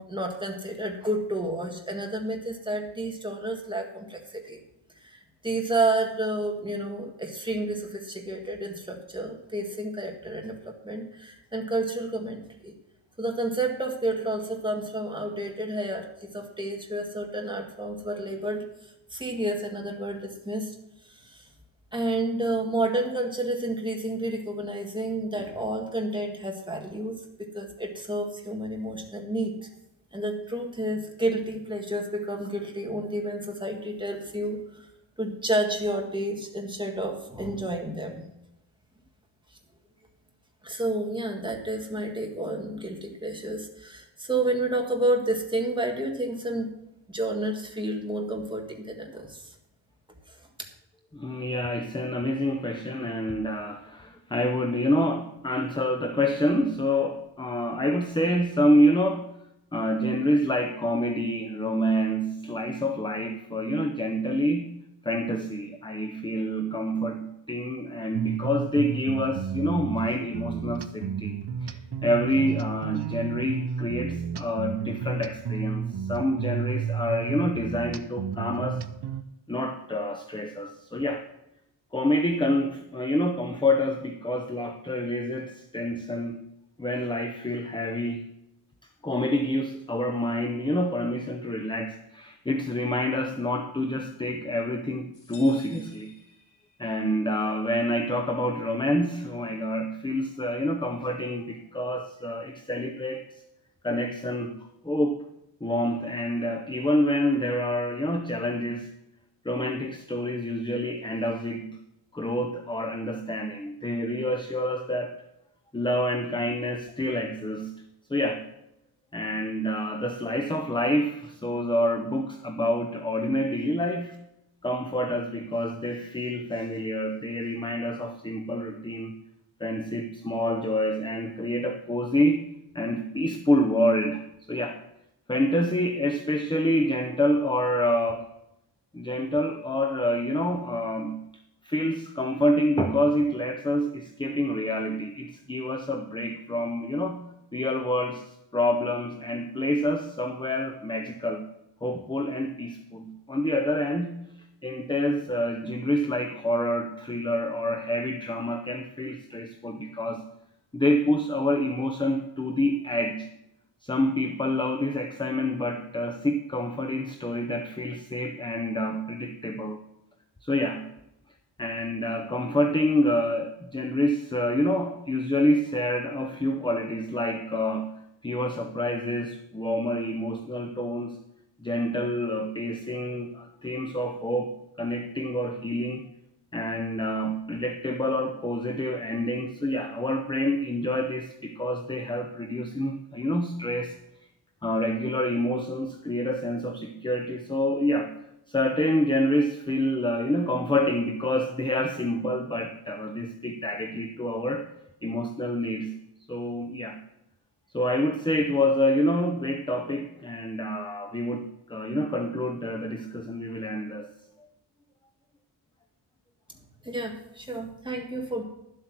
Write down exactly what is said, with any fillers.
not considered good to watch. Another myth is that these genres lack complexity. These are, uh, you know, extremely sophisticated in structure, pacing, character and development, and cultural commentary. So the concept of guilt also comes from outdated hierarchies of taste, where certain art forms were labeled serious and others were dismissed. And uh, modern culture is increasingly recognizing that all content has values because it serves human emotional needs. And the truth is, guilty pleasures become guilty only when society tells you to judge your taste instead of enjoying them. So, yeah, that is my take on guilty pleasures. So, when we talk about this thing, why do you think some genres feel more comforting than others? Mm, yeah, it's an amazing question, and uh, I would, you know, answer the question. So uh, I would say some, you know, uh, genres like comedy, romance, slice of life, or you know, gently fantasy. I feel comforting, and because they give us, you know, mind emotional safety. Every uh, genre creates a different experience. Some genres are, you know, designed to calm us, not uh, stress us. So yeah, comedy can uh, you know comfort us because laughter releases tension when life feels heavy. Comedy gives our mind you know permission to relax. It's remind us not to just take everything too seriously. And uh, when I talk about romance, oh my god, it feels uh, you know comforting because uh, it celebrates connection, hope, warmth, and uh, even when there are you know challenges, romantic stories usually end up with growth or understanding. They reassure us that love and kindness still exist. So yeah, and uh, the slice of life shows or books about ordinary daily life comfort us because they feel familiar. They remind us of simple routine, friendship, small joys, and create a cozy and peaceful world. So yeah, fantasy, especially gentle or uh, gentle or uh, you know um, feels comforting because it lets us escaping reality. It gives us a break from you know real world's problems and place us somewhere magical, hopeful, and peaceful. On the other hand, intense uh, genres like horror, thriller, or heavy drama can feel stressful because they push our emotion to the edge. Some people love this excitement but uh, seek comfort in story that feel safe and uh, predictable. So yeah, and uh, comforting uh, genres, uh, you know, usually shared a few qualities like uh, fewer surprises, warmer emotional tones, gentle uh, pacing, themes of hope, connecting or healing, and uh, predictable or positive endings. So yeah, our brain enjoy this because they help reducing, you know, stress. Uh, regular emotions create a sense of security. So yeah, certain genres feel uh, you know comforting because they are simple but uh, they speak directly to our emotional needs. So yeah, so I would say it was a you know great topic, and uh, we would uh, you know conclude uh, the discussion. We will end this. Yeah, sure. Thank you for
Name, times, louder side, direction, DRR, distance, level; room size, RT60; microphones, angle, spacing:
voice 1, 0.0-4.6 5.0-12.7 13.2-18.6 19.1-20.7 21.1-21.4 21.9-29.7 30.1-34.9 35.2-38.3 40.6-46.7 47.1-49.5 50.3-50.4 216.8-218.4, right 1 dB, 10° right, 2 dB, 1.7 m, -30 dB
voice 2, 51.1-59.3 59.7-64.7 65.0-71.3 71.6-78.9 79.5-81.3 81.9-86.4 86.8-88.2 89.0-96.1 96.8-103.3 103.8-104.5 104.8-105.2 105.6-108.9 109.4-111.8 112.1-115.2 115.7-117.8 118.1-118.5 119.1-124.2 124.6-129.2 129.6-132.5 132.7-134.8 135.3-138.3 138.9-141.2 141.6-147.2 147.5-151.5 151.8-154.2 154.6-160.2 160.7-163.3 163.8-169.8 170.4-170.9 171.6-181.2 181.6-186.1 186.5-193.9 194.6-198.1 198.5-204.7 205.0-206.0 206.3-207.0 207.7-214.1, equal, 10° left, 5 dB, 0.6 m, -27 dB
sound 1, 68.1-79.2, right 7 dB, 55° right, 0.6 m, -32 dB
sound 2, 95.1-97.1, left 3 dB, 65° left, 2.5 m, -52 dB
11.5 x 7.8 x 6.0 m, 0.85 s
wide cardioid pair, 135°, 47 cm